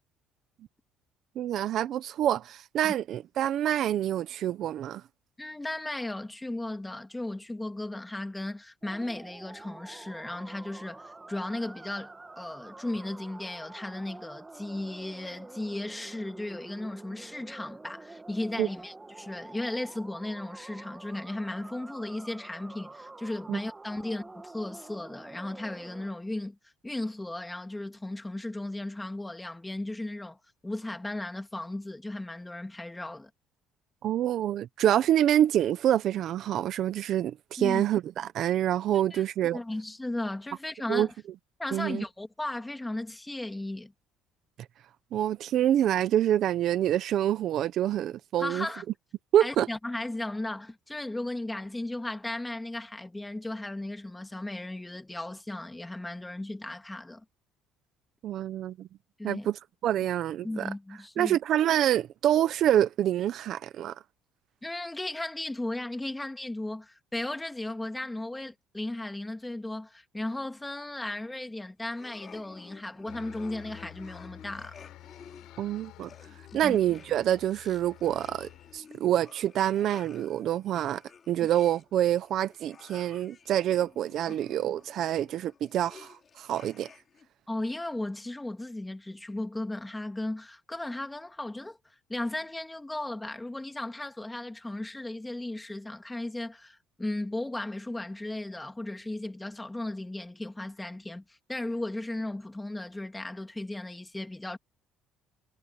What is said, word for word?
听起来还不错。那嗯丹麦你有去过吗？嗯，丹麦有去过的，就是我去过哥本哈根，蛮美的一个城市。然后它就是主要那个比较呃著名的景点有它的那个街街市，就有一个那种什么市场吧，你可以在里面就是有点类似国内那种市场，就是感觉还蛮丰富的一些产品，就是蛮有当地的那种特色的。然后它有一个那种运运河，然后就是从城市中间穿过，两边就是那种五彩斑斓的房子，就还蛮多人拍照的。哦，主要是那边景色非常好，是吧？就是天很蓝，然后就是对，是的，就非常的都是，非常像嗯，油画，非常的惬意。我听起来就是感觉你的生活就很丰富。还行还行的，就是如果你感兴趣的话，丹麦那个海边就还有那个什么小美人鱼的雕像，也还蛮多人去打卡的。哇，还对，不错的样子。嗯，是。那是他们都是临海吗？嗯，可以看地图呀，你可以看地图。北欧这几个国家，挪威临海临的最多，然后芬兰、瑞典、丹麦也都有临海，不过他们中间那个海就没有那么大。哦，那嗯。你觉得就是如果我去丹麦旅游的话，你觉得我会花几天在这个国家旅游才就是比较好好一点？哦，因为我其实我自己也只去过哥本哈根。哥本哈根的话，我觉得两三天就够了吧。如果你想探索它的城市的一些历史，想看一些嗯博物馆、美术馆之类的，或者是一些比较小众的景点，你可以花三天。但是如果就是那种普通的，就是大家都推荐的一些比较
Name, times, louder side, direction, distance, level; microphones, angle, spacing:
voice 1, 1.4-5.0 18.6-18.7 23.5-23.6 34.0-39.6 40.9-41.1 41.7-42.0 45.1-48.7 49.3-49.7 58.2-58.9 59.2-59.5 59.8-60.7 61.2-63.9 75.6-76.1 76.5-81.0 81.3-86.9, right 11 dB, 55° right, 0.7 m, -26 dB
voice 2, 5.4-30.4 30.6-33.3 37.6-37.8 39.1-39.2 39.5-41.1 41.6-43.9 48.4-48.8 49.4-57.2 59.2-59.5 60.4-61.4 64.6-74.8 76.6-76.8 84.3-84.4 87.5-91.8 92.1-104.6, left 1 dB, 10° left, 2.6 m, -36 dB
sound 1, 8.8-26.1, right 3 dB, 15° right, 1.4 m, -47 dB
sound 2, 71.9-87.3, left 6 dB, 35° left, 3.2 m, -53 dB
sound 3, 73.1-78.8, left 16 dB, 75° left, 7.3 m, -51 dB
cardioid pair, 125°, 0 cm